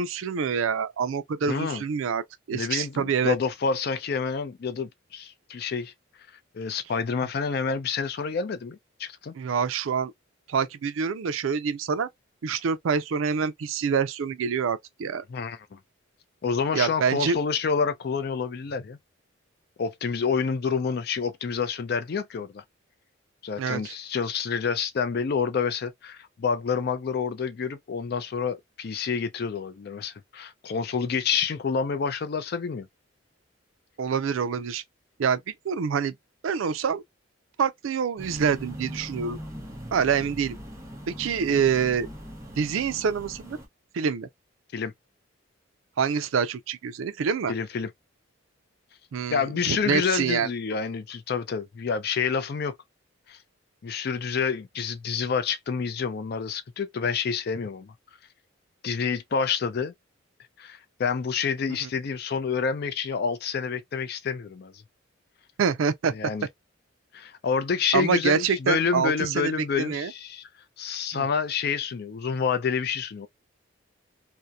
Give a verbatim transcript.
sürmüyor ya. Ama o kadar uzun sürmüyor artık. Eskisi ne bileyim, tabii evet. God of War sanki hemen ya da şey e, Spider-Man falan hemen bir sene sonra gelmedi mi? Çıktıktan. Ya şu an takip ediyorum da şöyle diyeyim sana. üç dört ay sonra hemen P C versiyonu geliyor artık ya. Hmm. O zaman ya şu an bence... konsolu şey olarak kullanıyor olabilirler ya. Optimize oyunun durumunu, şimdi optimizasyon derdi yok ki orada. Zaten evet. Çalıştıracağı sistem belli. Orada mesela bug'ları magları orada görüp ondan sonra P C'ye getiriyor da olabilir mesela. Konsolu geçiş için kullanmaya başladılarsa bilmiyorum. Olabilir olabilir. Ya bilmiyorum, hani ben olsam farklı yol izlerdim diye düşünüyorum. Hala emin değilim. Peki e, dizi insanı mısındır? Film mi? Film. Hangisi daha çok çekiyor seni? Film mi? Film film. Hmm. Ya bir sürü güzel dizi yani. yani tabii tabii. Ya bir şeye lafım yok. Bir sürü dizi, dizi, dizi var, çıktı mı izliyorum. Onlarda sıkıntı yok da ben şeyi sevmiyorum ama. Dizi başladı. Ben bu şeyde istediğim sonu öğrenmek için altı sene beklemek istemiyorum bazen. Yani oradaki şey ama güzel, gerçekten bölüm bölüm bölüm bölüm sana şeyi sunuyor. Uzun vadeli bir şey sunuyor.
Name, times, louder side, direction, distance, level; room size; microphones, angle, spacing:
voice 1, 0.0-3.4 9.4-10.1 10.5-12.1 12.4-15.2 16.7-17.4 23.6-23.9 34.0-34.8 35.2-35.4 35.7-36.2 36.4-37.0 37.6-39.4 39.9-40.6 41.1-42.1 42.6-43.6 43.9-44.3 46.0-47.5 49.1-50.5 61.8-61.9 65.6-66.1 67.9-69.5 69.8-70.1 71.1-71.3, right 6 dB, 75° right, 0.4 m, -26 dB
voice 2, 1.5-1.8 2.5-5.9 6.5-9.3 15.3-15.8 16.4-19.0 19.8-22.6 23.4-32.9 44.7-44.9 47.5-47.9 49.3-52.8 53.3-53.4 53.8-57.9 58.8-59.9 60.6-64.7 66.1-66.5 67.1-70.5 70.8-73.3, left 5 dB, 50° left, 0.4 m, -28 dB
sound 1, 38.2-43.7, equal, 15° right, 0.7 m, -40 dB
2.7 x 2.0 x 2.2 m
head